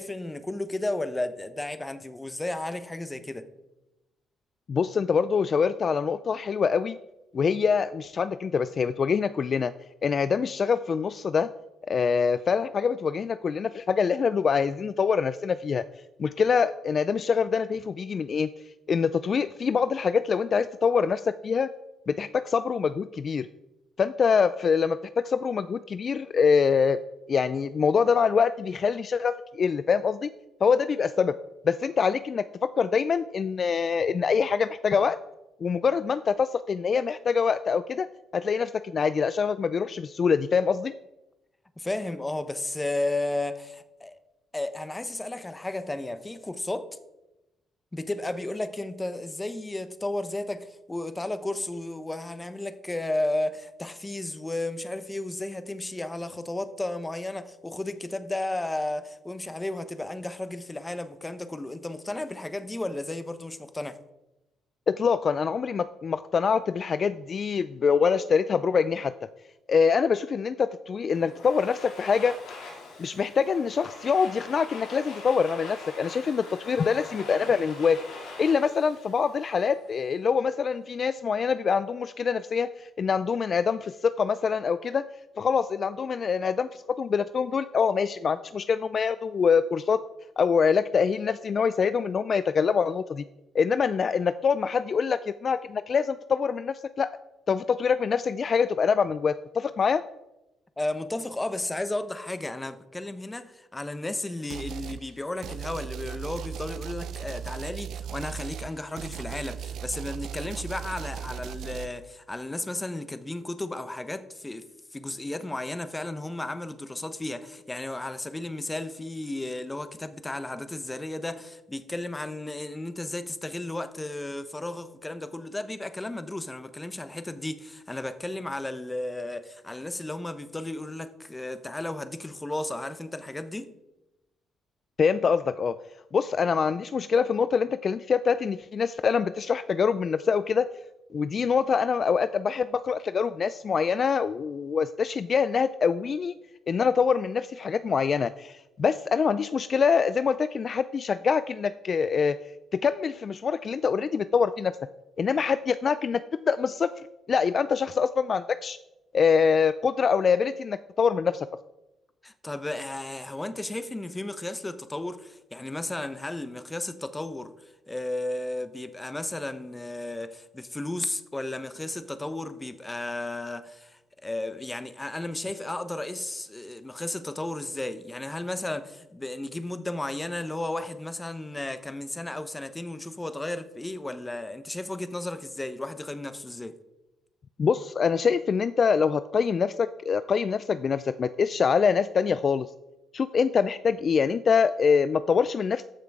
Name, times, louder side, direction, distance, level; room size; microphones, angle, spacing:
voice 1, 0.0-3.4 41.8-44.2 44.5-46.9 47.9-64.0 100.8-114.7 114.9-133.7 162.2-167.5 167.9-186.8, left 2 dB, 15° left, 0.9 m, -33 dB
voice 2, 4.7-7.0 7.3-9.7 10.0-11.5 11.9-15.8 16.2-18.5 18.9-21.7 22.1-23.5 24.0-27.0 27.3-30.3 30.6-31.3 31.6-32.4 32.8-35.2 35.6-38.1 38.3-40.9 64.9-69.1 69.7-72.4 73.0-85.0 85.4-90.0 90.4-93.2 93.5-97.1 97.5-100.0 135.0-135.7 136.1-140.7 141.1-146.3 146.7-152.4 152.8-154.7 155.2-156.9 157.3-158.8 159.1-161.5 187.6-192.7 193.1-195.8, left 6 dB, 45° left, 0.3 m, -25 dB
Domestic sounds home sounds, 71.1-80.0, left 3 dB, 90° left, 3.4 m, -43 dB
sound 1, 104.5-105.0 105.4-111.9, right 8 dB, 75° right, 0.5 m, -37 dB
14.0 x 5.9 x 4.8 m
cardioid pair, 90°, 0 cm